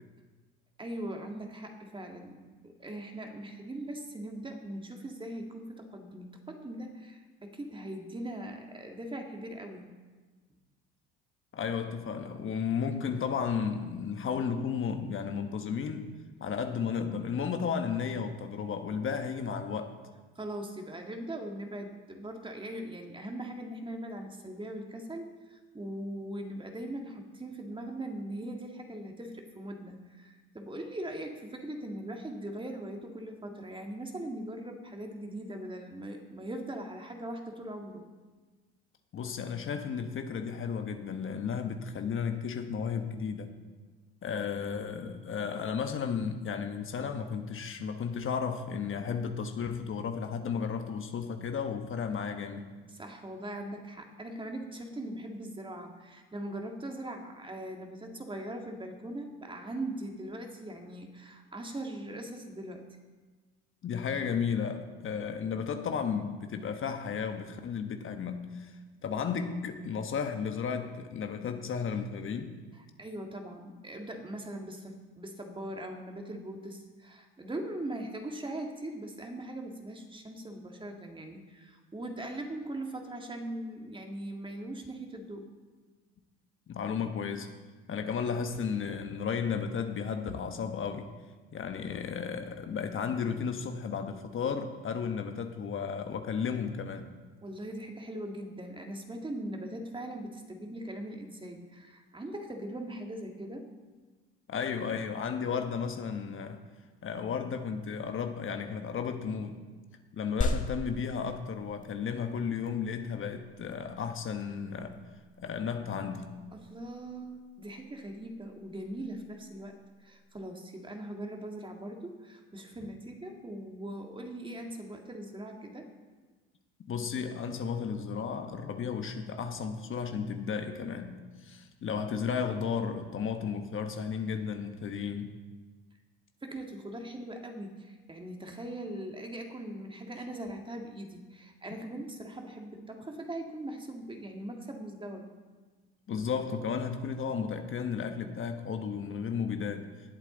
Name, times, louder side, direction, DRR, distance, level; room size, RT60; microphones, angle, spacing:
voice 1, 0.8-9.9 20.4-38.0 52.9-62.8 72.7-85.5 97.4-103.7 116.5-125.9 136.4-145.3, right 1 dB, 15° right, 3 dB, 2.0 m, -40 dB
voice 2, 11.5-16.1 16.4-19.9 39.1-43.5 44.2-52.6 63.8-72.5 86.7-87.5 87.9-91.1 91.5-97.1 104.5-106.6 107.0-109.6 110.1-115.0 115.4-116.3 126.9-135.4 146.1-149.9, left 6 dB, 40° left, 6 dB, 1.3 m, -33 dB
sound 1, 110.4-120.4, left 2 dB, 25° left, 1.6 m, -40 dB
19.0 x 8.1 x 4.0 m, 1.3 s
hypercardioid pair, 75°, 31 cm